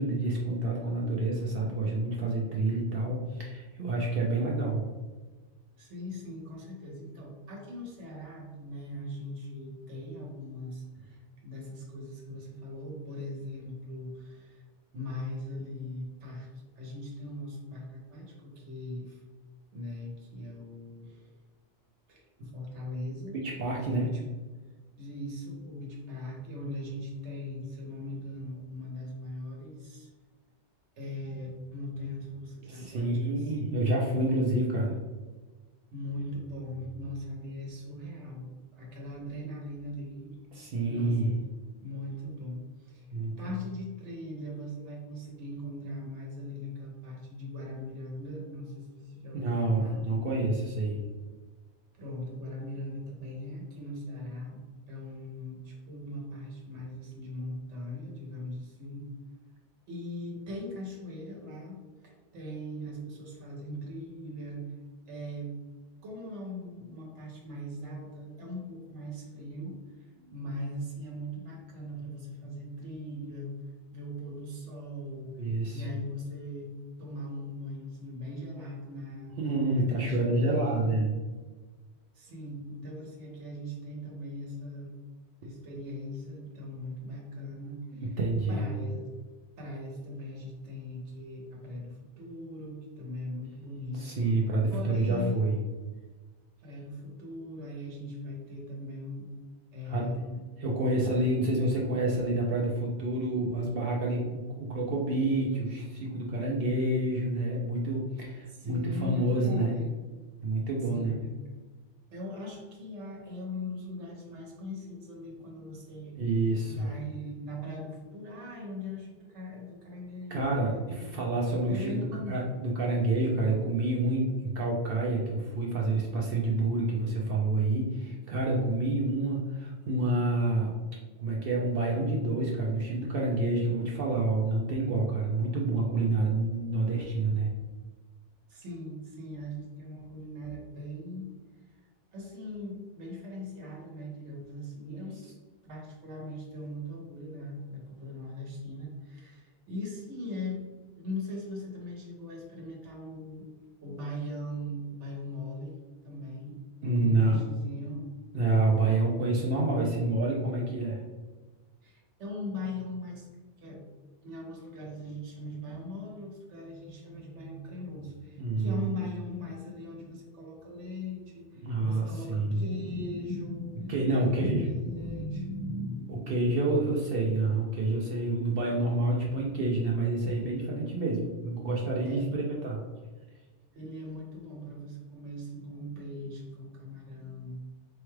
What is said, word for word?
desse contato com a natureza, sabe? Gosto muito de fazer trilha e tal. Eu acho que é bem legal. Sim, sim, com certeza. Então, aqui no Ceará, né, a gente tem algumas dessas coisas que você falou, por exemplo, mais ali parque. A gente tem o nosso parque aquático que, né, que é o em Fortaleza, Beach Park, o Beach, né? isso, o Beach Park, onde a gente tem, se eu não me engano, uma das maiores é, montanhas russas aquáticas. Sim, eu já fui, inclusive, cara. Muito bom. Nossa, ali é surreal. Aquela adrenalina ali, nossa, Sim, muito bom. muito. Parte de trilha, você vai conseguir encontrar mais ali naquela parte de Guaramiranga. Não sei se você já ouviu Não, falar. não conheço isso aí. Pronto, Guaramiranga também é aqui no Ceará. É um tipo uma parte mais assim de montanha, digamos assim. E tem cachoeira lá, tem as pessoas fazem trilha. É, como é um- uma parte mais alta, é um pouco mais frio, mas assim é muito bacana para você fazer trilha, ver o pôr do sol, e Isso. aí você tomar um banhozinho bem gelado na, na Hum, cachoeira gelada, cachoeira. né? Sim, então assim aqui a gente tem também essa experiência, então muito bacana. Entendi. Praias, praias também a gente tem aqui a Praia do Futuro, que também é muito bonita. Sim, Praia do Futuro já Porém, foi. Praia do Futuro, aí a gente vai ter também. A- é, Eu conheço ali, não sei se você conhece ali na Praia do Futuro, as barracas ali, o Crocopite, o Chico do Caranguejo, né? Muito, muito sim, muito famoso, bom, né? né? Muito bom, né? Sim, eu acho que a- é um dos lugares mais conhecidos ali quando você Isso. vai na Praia do Futuro, ah, e onde é o Chico do Cara- do Caranguejo, não sei o Cara, quê. falar sobre o É Chico do, lindo Ca- também. do Caranguejo, cara, eu comi um em, em Calcaia, que eu fui fazer esse passeio de bugre que você falou aí. Cara, eu comi uma, uma, como é que é? Um baião de dois, cara, do Chico do Caranguejo, que eu vou te falar, ó, não tem igual, cara. Muito bom a culinária nordestina, né? Sim, sim, a gente tem uma culinária bem, assim, bem diferenciada, né, digamos assim. Eu, particularmente, tenho muito orgulho da, da cultura nordestina. E sim, é, não sei se você também chegou a experimentar o, o baião, o baião mole também, com Não, peixezinho. ah, o baião eu conheço normal, esse mole, como é que é? É um baião mais, que é- em alguns lugares a gente chama de baião mole, em outros lugares a gente chama de baião cremoso, que é um Hum, baião mais ali onde você coloca leite, e você ah, coloca sim. queijo, Que, não, o creme de queijo. leite. O queijo eu, eu sei, aham, o queijo eu sei. No baião normal a gente põe queijo, né? Mas esse aí é bem diferente mesmo. Eu gostaria de É, experimentar. ele é muito bom para você comer assim com peixe, com camarão.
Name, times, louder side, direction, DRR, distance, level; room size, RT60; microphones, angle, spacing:
voice 1, 0.0-4.8 23.4-24.1 32.7-34.9 40.5-41.3 43.1-43.3 49.3-51.0 75.4-75.8 79.4-81.1 88.2-88.7 93.9-95.6 99.9-100.1 100.6-109.7 110.4-111.2 116.2-116.8 120.3-130.7 131.2-137.5 156.8-157.4 158.3-161.0 168.4-168.8 171.6-172.6 173.9-174.6 176.1-182.8, right 2 dB, 60° right, -3 dB, 0.7 m, -28 dB
voice 2, 5.8-14.6 14.9-19.2 19.7-21.3 22.1-23.4 23.8-24.2 25.0-30.1 31.0-33.5 35.9-40.4 40.8-41.4 41.8-43.1 43.4-50.0 51.9-54.6 54.9-59.1 59.9-61.8 62.0-64.7 65.1-65.5 66.0-73.5 73.9-76.7 77.0-79.4 79.7-81.0 82.1-84.9 85.4-88.2 88.5-89.1 89.6-94.2 94.7-95.4 96.6-99.3 99.7-100.4 108.5-110.0 110.9-111.3 112.1-116.2 116.7-121.2 121.7-122.5 138.5-141.3 142.1-145.2 145.6-150.7 151.0-153.5 153.8-155.8 156.0-156.6 157.0-158.1 161.8-163.3 163.6-163.9 164.2-176.1 182.0-182.3 183.7-187.6, left 1 dB, 80° right, -1 dB, 1.2 m, -40 dB
4.3 x 2.3 x 3.1 m, 1.3 s
omnidirectional pair, 1.2 m